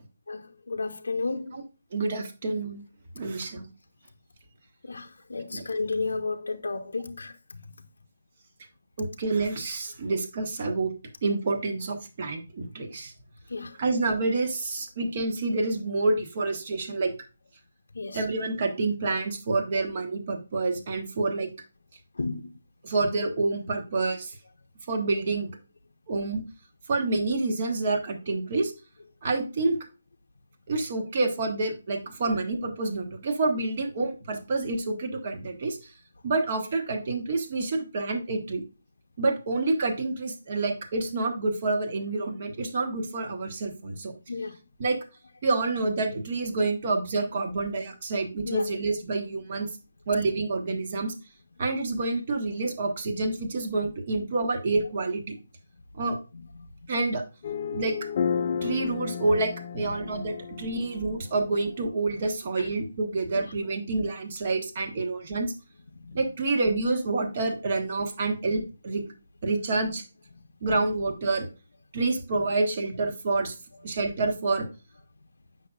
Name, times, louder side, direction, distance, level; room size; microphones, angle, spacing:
voice 1, 0.3-1.6 4.8-7.6 13.5-13.8 17.9-18.3 22.1-22.5 44.3-44.6 48.4-48.6 62.6-62.7 63.3-63.5 66.0-66.2, left 3 dB, 80° left, 0.5 m, -32 dB
voice 2, 1.9-2.8 3.1-3.7 5.5-5.6 9.0-10.9 11.2-13.1 13.8-17.1 18.1-21.5 22.8-24.4 24.9-25.5 26.1-26.4 26.9-28.7 29.2-29.8 30.7-35.8 36.2-38.6 39.2-44.1 44.8-45.0 45.4-49.7 50.1-51.1 51.6-55.4 55.9-56.2 56.9-57.2 57.7-58.0 58.6-65.5 66.1-69.1 69.4-70.0 70.6-71.5 71.9-73.5 73.8-74.7, right 3 dB, 40° right, 1.3 m, -28 dB
sound 1, 57.4-61.9, left 6 dB, 35° left, 0.4 m, -32 dB
8.3 x 5.9 x 2.5 m
hypercardioid pair, 165°, 0 cm